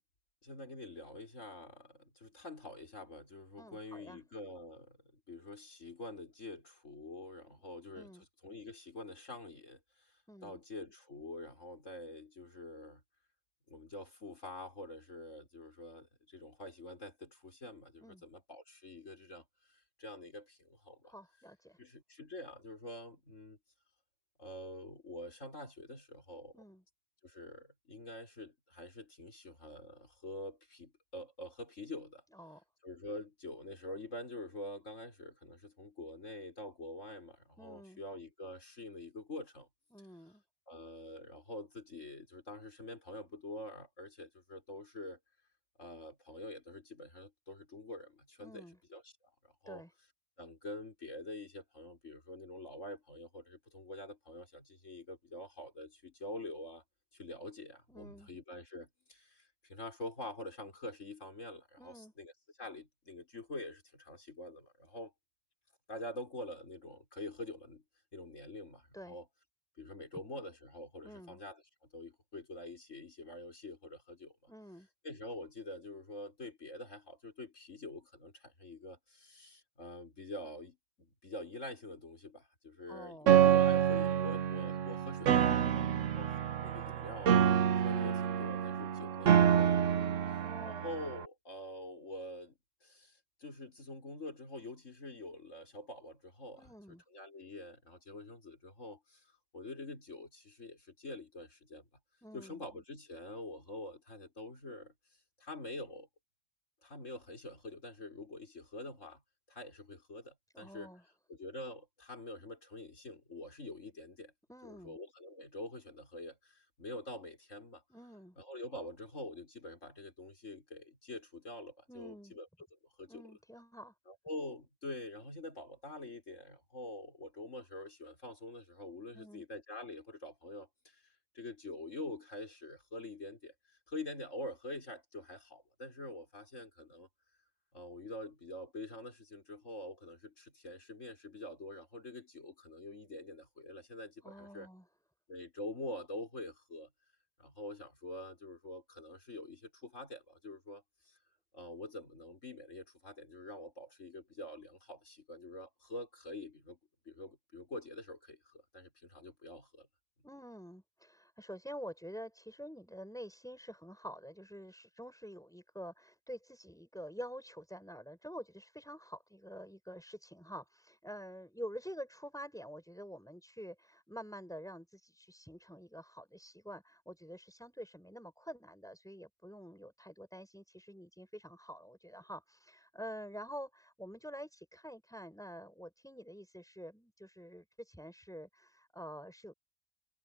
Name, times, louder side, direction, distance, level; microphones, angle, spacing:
voice 1, 0.4-10.1 10.4-13.0 13.7-21.1 21.8-23.6 24.4-26.6 27.2-32.2 32.8-39.7 40.7-45.2 45.8-49.1 49.6-49.8 50.4-56.8 57.1-62.3 62.6-65.1 65.9-67.8 68.1-69.3 69.8-74.5 75.0-87.4 87.8-96.6 97.1-101.9 102.3-104.9 105.4-106.1 106.8-109.2 109.5-110.9 111.3-114.3 114.6-117.8 118.4-123.3 124.1-131.0 131.3-137.1 137.7-144.7 145.3-146.9 147.4-151.2 151.5-156.8 157.1-159.9, left 2 dB, 80° left, 5.3 m, -46 dB
voice 2, 3.6-4.2 7.6-7.7 7.9-8.2 10.3-10.6 18.0-18.2 21.0-21.8 26.5-26.8 32.3-32.6 37.6-38.0 39.9-40.4 48.4-48.8 49.7-49.9 57.9-58.3 61.8-62.1 68.9-69.2 71.0-71.4 74.5-74.9 82.9-83.3 90.4-90.8 96.6-97.0 102.2-102.6 110.5-111.0 114.5-115.0 117.9-118.4 121.9-122.3 123.1-123.9 129.1-129.4 144.2-144.9 160.2-189.5, equal, 5° left, 6.6 m, -48 dB
Piano, 83.3-91.2, right 9 dB, 80° right, 1.2 m, -28 dB
omnidirectional pair, 1.3 m